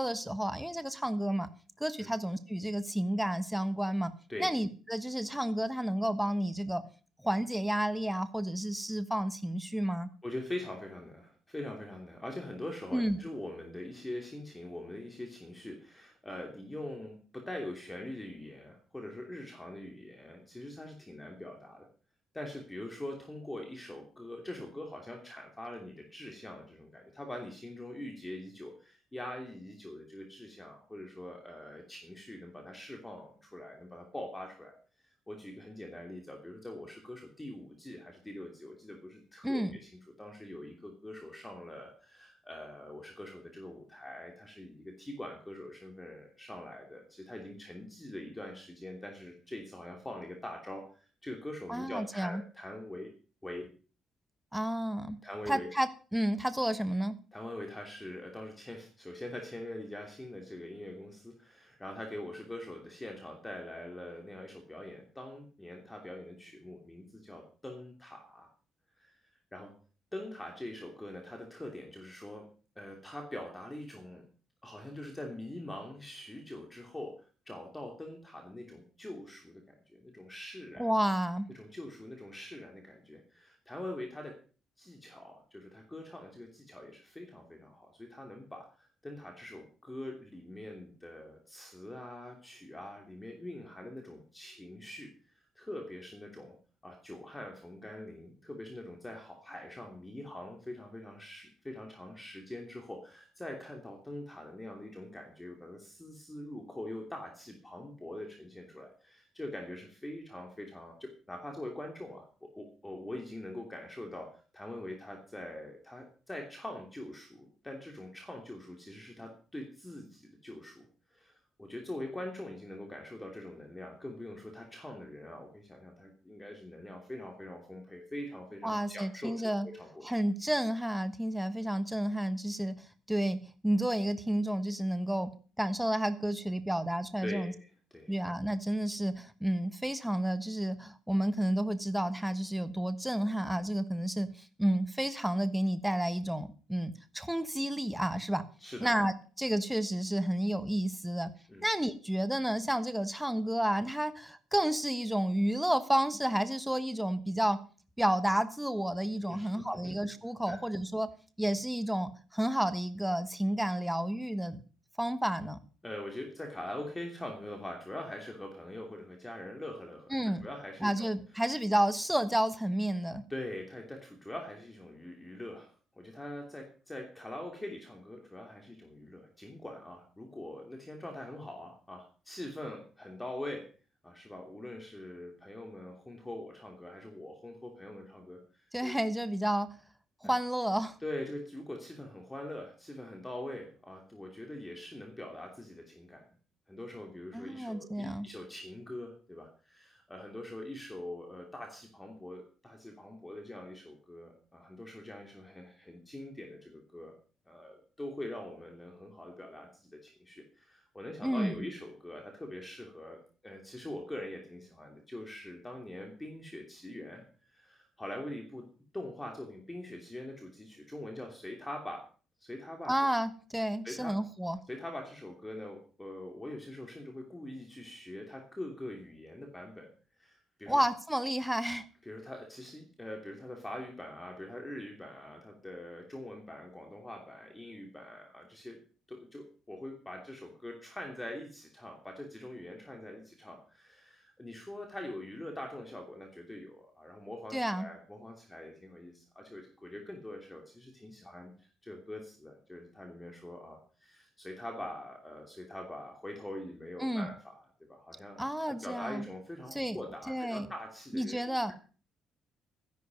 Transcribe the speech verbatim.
的时候啊，因为这个唱歌嘛，歌曲它总是与这个情感相关嘛。那对。你觉得就是唱歌，它能够帮你这个缓解压力啊，或者是释放情绪吗？我觉得非常非常难，非常非常难。而且很多时候啊，其实嗯。我们的一些心情，我们的一些情绪，呃，你用不带有旋律的语言，或者说日常的语言，其实它是挺难表达的。但是比如说通过一首歌，这首歌好像阐发了你的志向的这种感觉，它把你心中郁结已久、压抑已久的这个志向，或者说，呃，情绪能把它释放出来，能把它爆发出来。我举一个很简单的例子啊，比如说在《我是歌手》第五季还是第六季，我记得不是特别嗯。清楚，当时有一个歌手上了，呃，《我是歌手》的这个舞台，他是以一个踢馆歌手的身份上来的。其实他已经沉寂了一段时间，但是这一次好像放了一个大招，这个歌手名啊，叫这样。谭谭维维。啊，谭维维。他他嗯，他做了什么呢？谭维维他是，呃，当时签首先他签约了一家新的这个音乐公司，然后他给《我是歌手》的现场带来了那样一首表演，当年他表演的曲目名字叫《灯塔》。然后《灯塔》这一首歌呢，它的特点就是说，呃，它表达了一种好像就是在迷茫许久之后，找到灯塔的那种救赎的感觉，那种释然，哇。那种救赎，那种释然的感觉。谭维维她的技巧，就是她歌唱的这个技巧也是非常非常好，所以她能把《灯塔》这首歌里面的词啊、曲啊，里面蕴含的那种情绪，特别是那种，啊，久旱逢甘霖，特别是那种在好海上迷航非常非常时非常长时间之后，再看到灯塔的那样的一种感觉，把它丝丝入扣又大气磅礴地呈现出来。这个感觉是非常非常就哪怕作为观众啊，我我我我已经能够感受到谭维维她在她在唱救赎，但这种唱救赎其实是她对自己的救赎。我觉得作为观众已经能够感受到这种能量，更不用说他唱的人啊，我可以想象他应该是能量非常非常丰沛，非常非常哇塞，享受这个听着歌唱过程。很震撼，听起来非常震撼。就是对，你作为一个听众，就是能够感受到他歌曲里表达出来这种情对，对。绪啊，那真的是，嗯，非常地就是我们可能都会知道他就是有多震撼啊，这个可能是，嗯，非常地给你带来一种，嗯，冲击力啊，是吧？是的。那这个确实是很有意思的。嗯。那你觉得呢，像这个唱歌啊，它更是一种娱乐方式，还是说一种比较表达自我的一种很好的一个出口，或者说也是一种很好的一个情感疗愈的方法呢？呃，我觉得在卡拉 OK 唱歌的话，主要还是和朋友或者和家人乐呵乐呵，它主嗯，要还是一啊，就种还是比较社交层面的。对，它它主主要还是一种娱娱乐。我觉得它在在卡拉 OK 里唱歌，主要还是一种娱乐。尽管啊，如果那天状态很好啊，啊，气氛很到位，啊，是吧？无论是朋友们烘托我唱歌，还是我烘托朋友们唱歌。对，就比较欢乐。对，这个如果气氛很欢乐，气氛很到位，啊，我觉得也是能表达自己的情感。很多时候比如说一啊，首这样。一一首情歌，对吧？呃，很多时候一首，呃，大气磅礴大气磅礴的这样一首歌，啊，很多时候这样一首很很经典的这个歌，呃，都会让我们能很好地表达自己的情绪。我能想到有一嗯。首歌啊，它特别适合呃，其实我个人也挺喜欢的，就是当年《冰雪奇缘》，好莱坞的一部动画作品《冰雪奇缘》的主题曲，中文叫《随它吧》，《随它吧》啊，对，是随它很火。《随它吧》这首歌呢，呃，我有些时候甚至会故意去学它各个语言的版本。比如说哇，这么厉害。比如它其实呃，比如它的法语版啊，比如它的日语版啊，它的中文版、广东话版、英语版，啊，这些都就我会把这首歌串在一起唱，把这几种语言串在一起唱。你说它有娱乐大众的效果，那绝对有啊，然后模仿起对啊。来模仿起来也挺有意思。而且我我觉得更多的时候，其实挺喜欢这个歌词的，就是它里面说啊，随它吧，呃，随它吧，回头已没有办嗯。法，对吧？好像啊，它表达一这样，种非常所以豁达、非常对，大气的你这个情绪。觉得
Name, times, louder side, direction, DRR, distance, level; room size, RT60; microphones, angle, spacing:
voice 1, 0.0-1.5 1.8-4.1 4.4-6.8 7.2-10.1 12.9-13.2 39.4-39.7 51.7-52.4 54.5-55.2 55.5-57.2 80.8-81.5 128.6-129.7 130.0-135.3 135.6-137.5 138.1-148.4 148.8-151.3 151.6-157.6 158.0-161.1 161.4-164.6 165.0-165.6 170.1-170.4 170.8-173.2 188.7-189.7 190.2-191.0 197.3-198.3 211.2-211.6 222.9-224.6 230.7-231.9 247.5-247.9 257.0-257.3 258.4-259.2 259.7-260.0 260.3-260.7 261.1-261.7, right 1 dB, 5° right, 10 dB, 1.2 m, -31 dB
voice 2, 10.2-21.9 22.3-53.1 53.4-53.7 55.2-55.7 57.3-68.5 69.0-69.7 70.1-72.5 72.7-74.2 74.6-80.9 81.5-84.3 84.8-96.6 96.8-130.2 137.2-138.1 148.6-148.9 151.5-151.6 159.3-159.9 160.5-160.6 165.8-170.2 170.4-171.1 173.3-183.7 184.0-189.0 190.2-190.3 191.0-196.3 196.7-207.1 207.5-218.7 218.9-222.0 222.4-223.0 223.8-224.1 224.7-230.8 232.0-238.8 239.1-261.7, left 1 dB, 15° left, 2 dB, 2.9 m, -44 dB
13.0 x 10.5 x 5.3 m, 0.38 s
cardioid pair, 90°, 0 cm